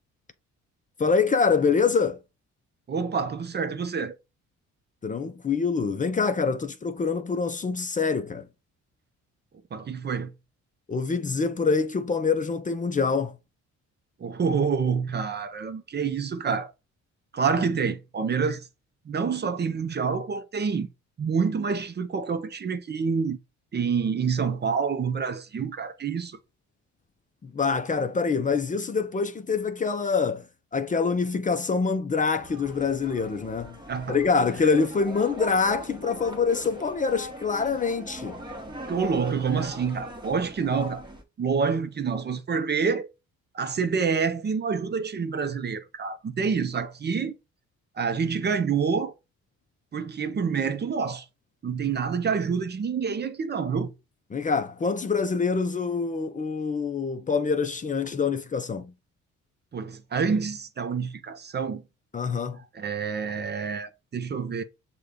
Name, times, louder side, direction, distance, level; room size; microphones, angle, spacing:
voice 1, 1.0-2.2 5.0-8.5 10.9-13.4 27.4-30.4 30.7-33.8 34.1-38.4 54.3-58.9 62.1-62.6, left 5 dB, 25° left, 0.5 m, -25 dB
voice 2, 2.9-4.2 9.7-10.3 14.2-16.7 17.3-18.7 19.1-20.9 21.2-23.4 23.7-26.4 33.9-34.2 38.9-41.0 41.4-43.1 43.5-47.3 48.0-49.1 49.9-51.3 51.6-53.9 59.7-61.8 62.7-64.6, right 5 dB, 35° right, 0.6 m, -27 dB
sound 1, 32.4-41.2, right 1 dB, 15° right, 1.1 m, -41 dB
6.4 x 2.3 x 3.5 m
cardioid pair, 90°, 30 cm